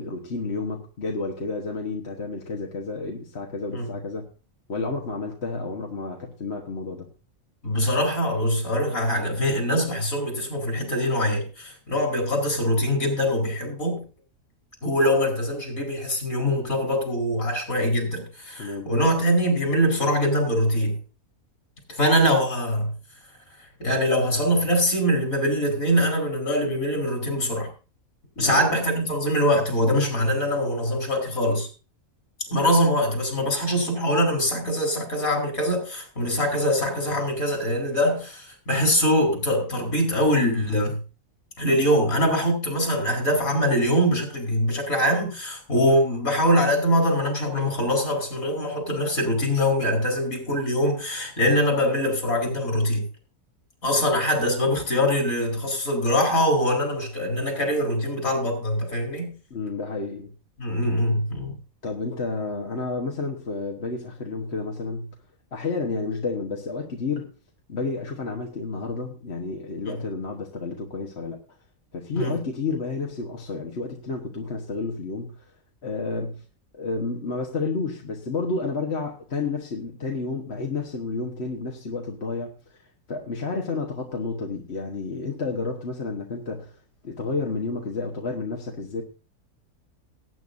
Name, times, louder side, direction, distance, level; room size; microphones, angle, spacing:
voice 1, 0.0-4.2 4.7-7.1 18.6-18.9 28.4-28.7 59.5-60.3 61.8-65.1 65.5-67.3 67.7-71.4 71.9-75.4 75.8-76.4 76.7-82.8 83.1-86.8 87.0-89.0, left 3 dB, 50° left, 1.5 m, -31 dB
voice 2, 7.6-14.0 14.8-21.0 21.9-22.9 23.8-27.7 28.4-31.7 32.5-41.0 41.6-53.0 53.8-59.3 60.6-61.6 69.8-69.9 72.1-72.3, equal, 65° left, 4.6 m, -23 dB
19.0 x 9.2 x 2.6 m
omnidirectional pair, 1.5 m